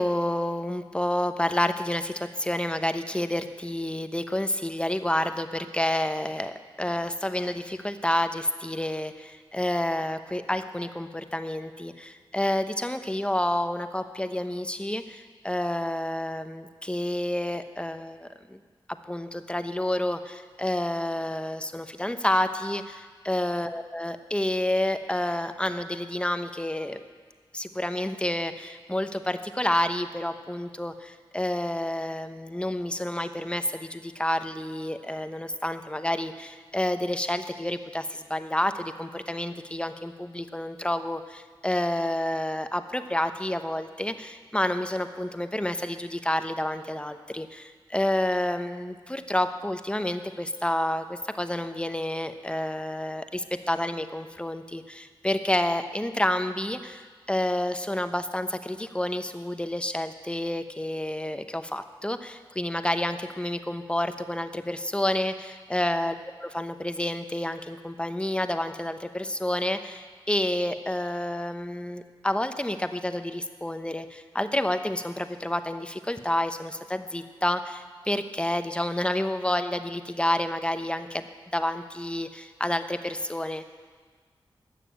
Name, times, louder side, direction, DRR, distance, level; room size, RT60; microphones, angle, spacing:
voice 1, 0.0-18.6 19.1-27.0 27.5-66.2 66.4-81.2 81.5-83.7, left 1 dB, 10° left, 9 dB, 0.9 m, -29 dB
13.0 x 6.7 x 8.7 m, 1.5 s
cardioid pair, 45°, 9 cm